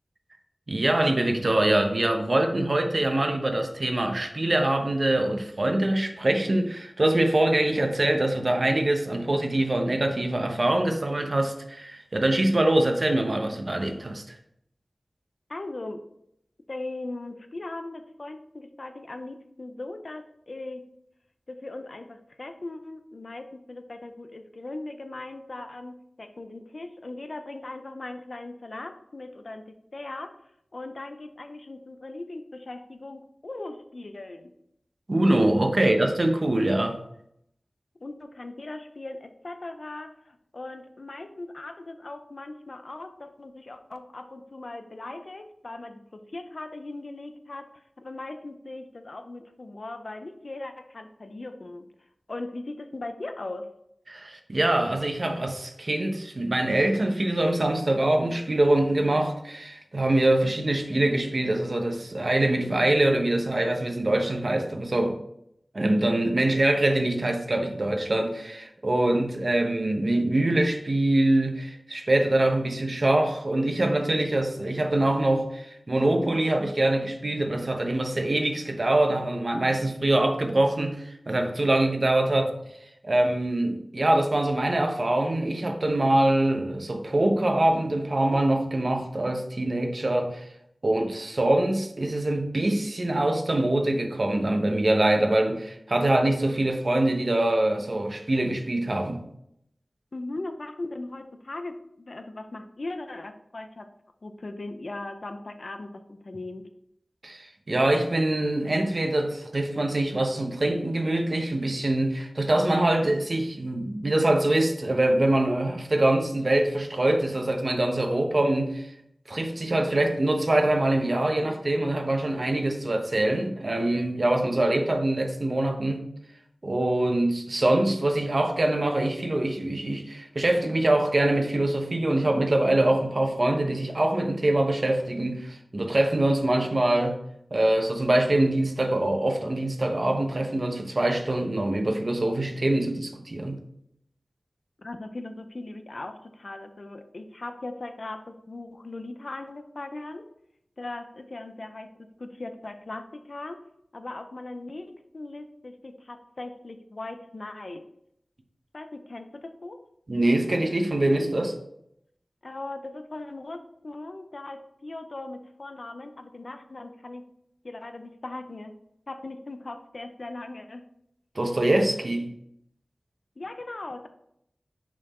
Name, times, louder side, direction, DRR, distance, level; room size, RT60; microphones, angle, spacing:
voice 1, 0.7-14.4 35.1-37.0 54.1-65.2 65.7-82.5 83.0-90.4 90.8-99.3 107.2-118.9 119.3-126.1 126.6-137.2 137.5-143.6 160.1-161.5 171.3-172.3, right 1 dB, 55° right, 4 dB, 0.9 m, -24 dB
voice 2, 15.5-16.0 16.7-20.8 21.5-30.3 30.7-34.5 38.0-51.9 52.3-53.7 100.1-103.9 104.2-106.6 144.8-150.3 150.8-153.6 153.9-157.8 158.7-159.8 162.4-167.3 167.6-168.7 169.1-170.8 173.4-174.1, left 2 dB, 65° left, 7 dB, 0.6 m, -39 dB
6.0 x 4.4 x 4.2 m, 0.76 s
wide cardioid pair, 70°, 0 cm